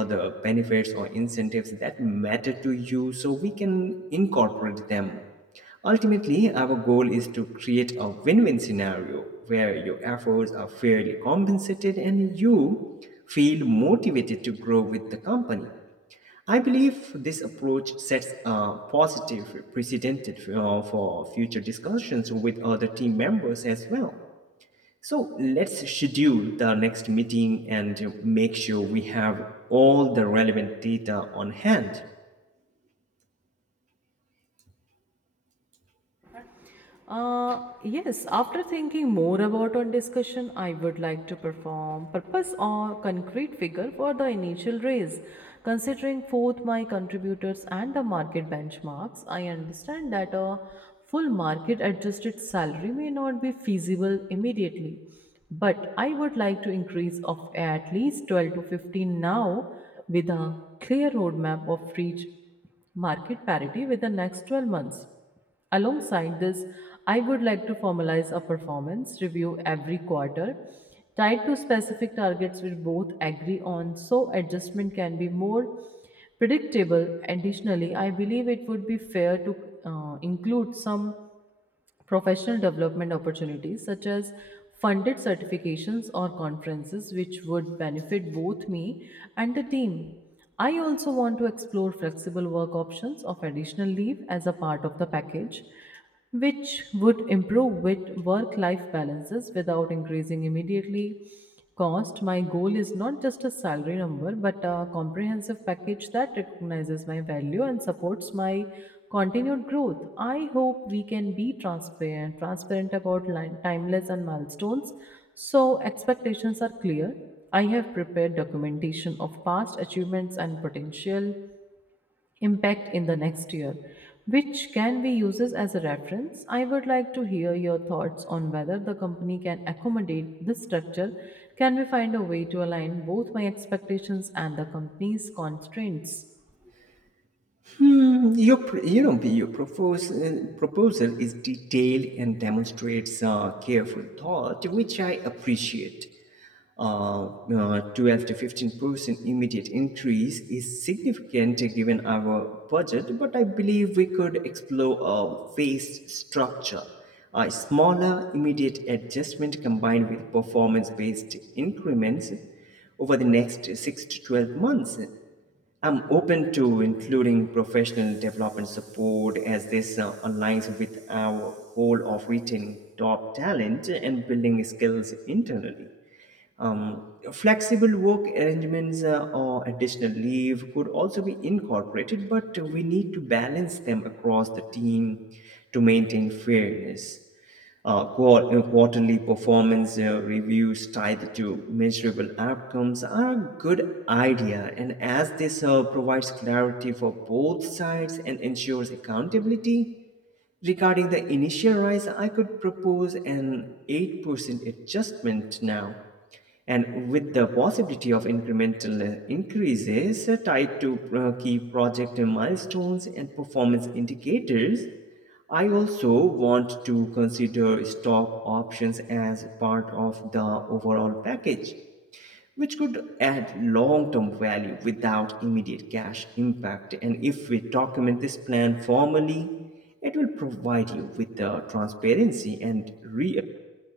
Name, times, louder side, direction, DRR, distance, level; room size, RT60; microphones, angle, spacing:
voice 1, 0.0-5.2 5.5-12.8 13.3-15.7 16.5-24.1 25.0-29.4 29.7-31.9 137.7-145.9 146.8-154.4 154.7-156.8 157.3-162.4 163.0-165.1 165.8-175.9 176.6-185.2 185.4-187.2 187.5-199.9 200.6-205.9 206.7-214.8 215.5-221.7 222.1-229.5 230.0-233.4, right 2 dB, 35° right, 5 dB, 1.5 m, -25 dB
voice 2, 36.3-50.9 51.1-55.0 55.5-59.6 60.1-60.5 60.8-62.2 62.9-64.9 65.7-70.5 71.2-75.7 76.2-79.5 79.8-81.1 82.1-90.1 90.6-96.0 96.3-101.1 101.8-117.1 117.5-121.3 122.4-136.2, equal, 10° right, 2 dB, 1.6 m, -28 dB
25.0 x 19.5 x 9.1 m, 1.2 s
head